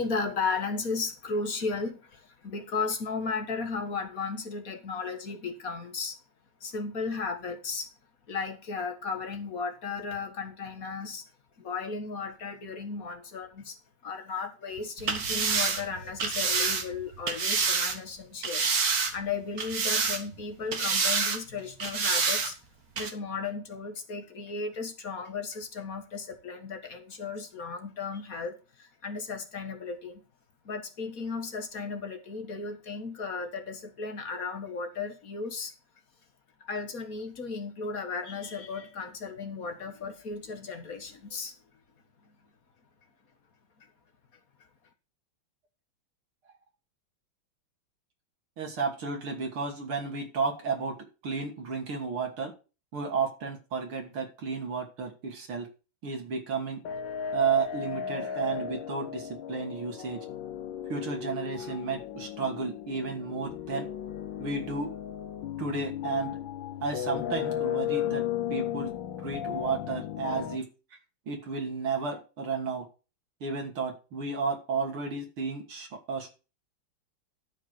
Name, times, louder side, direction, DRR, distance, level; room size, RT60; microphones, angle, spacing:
voice 1, 0.0-6.2 6.6-7.9 8.3-11.2 11.6-22.6 22.9-30.2 30.6-35.7 36.6-41.5, left 4 dB, 45° left, 6 dB, 1.8 m, -35 dB
sound 1, 15.0-18.0 18.4-19.3 19.6-20.4 20.7-21.4 21.8-22.5 23.0-23.1, right 5 dB, 45° right, 1.9 m, -27 dB
voice 2, 48.6-50.9 51.2-52.5 52.9-55.7 56.0-56.8 57.3-60.2 60.9-63.9 64.4-64.9 65.6-66.4 66.8-68.2 68.5-68.9 69.2-70.7 71.3-72.8 73.4-76.3, right 5 dB, 80° right, 1 dB, 3.6 m, -32 dB
sound 2, 56.8-70.6, left 10 dB, 65° left, 1.4 m, -35 dB
12.5 x 5.1 x 6.1 m, 0.33 s
omnidirectional pair, 2.3 m